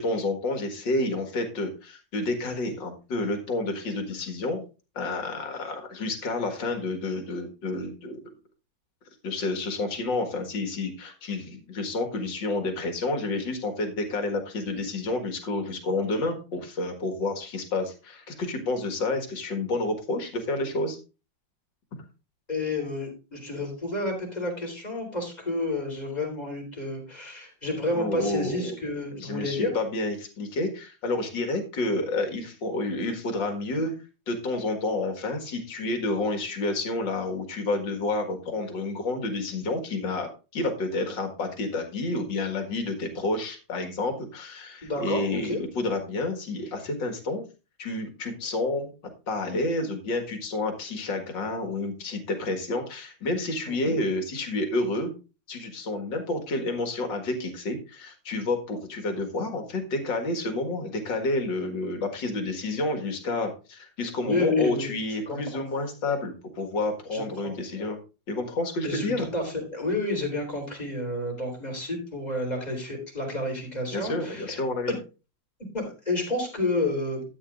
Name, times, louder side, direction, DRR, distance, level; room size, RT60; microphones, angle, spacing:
voice 1, 0.0-4.6 5.0-8.2 9.2-21.0 27.9-28.7 29.1-33.9 34.3-47.5 47.8-55.1 55.5-68.0 68.3-69.3 73.9-74.9, left 2 dB, 70° left, 5 dB, 2.4 m, -29 dB
voice 2, 22.5-29.7 44.8-45.2 45.5-45.6 53.7-53.9 64.2-64.9 65.3-65.6 67.1-67.5 68.8-74.6 75.7-77.2, left 2 dB, 20° left, 0 dB, 3.9 m, -30 dB
13.0 x 8.9 x 2.5 m, 0.31 s
omnidirectional pair, 2.1 m